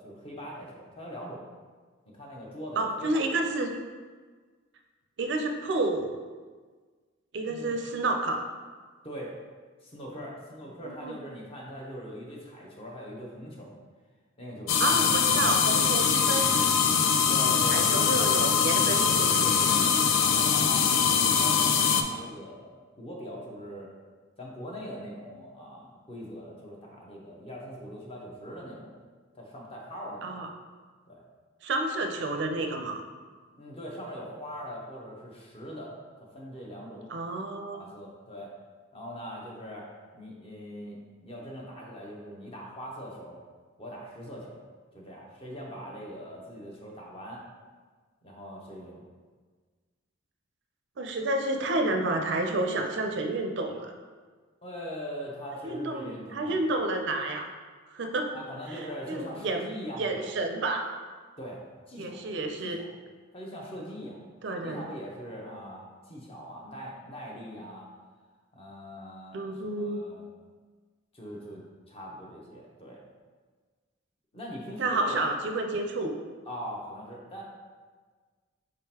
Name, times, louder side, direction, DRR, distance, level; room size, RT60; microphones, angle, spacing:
voice 1, 0.0-1.4 2.1-3.1 3.4-3.5 7.4-7.8 9.0-9.4 9.8-13.8 14.4-15.2 17.3-18.1 18.7-23.9 24.4-28.9 29.3-30.4 31.1-31.2 33.5-37.1 37.8-38.5 38.9-39.9 40.1-43.4 43.8-44.6 44.9-47.4 48.2-49.0 54.6-56.6 58.3-60.3 61.4-61.6 61.9-62.3 62.6-62.9 63.3-64.2 64.5-67.9 68.5-70.3 71.1-71.6 71.9-73.0 74.3-75.2 76.5-77.4, equal, 30° left, -2 dB, 0.7 m, -41 dB
voice 2, 2.8-3.7 5.2-6.1 7.3-8.4 10.8-11.1 14.8-16.5 17.7-19.3 30.2-30.5 31.6-33.0 37.1-37.8 51.0-53.9 55.6-57.5 57.9-58.3 58.7-59.7 60.0-60.8 62.0-62.8 64.4-64.8 69.3-70.0 74.8-76.2, right 2 dB, 60° right, 4 dB, 0.4 m, -30 dB
sound 1, 14.7-22.0, left 6 dB, 75° left, 0.4 m, -23 dB
4.9 x 3.7 x 2.8 m, 1.5 s
head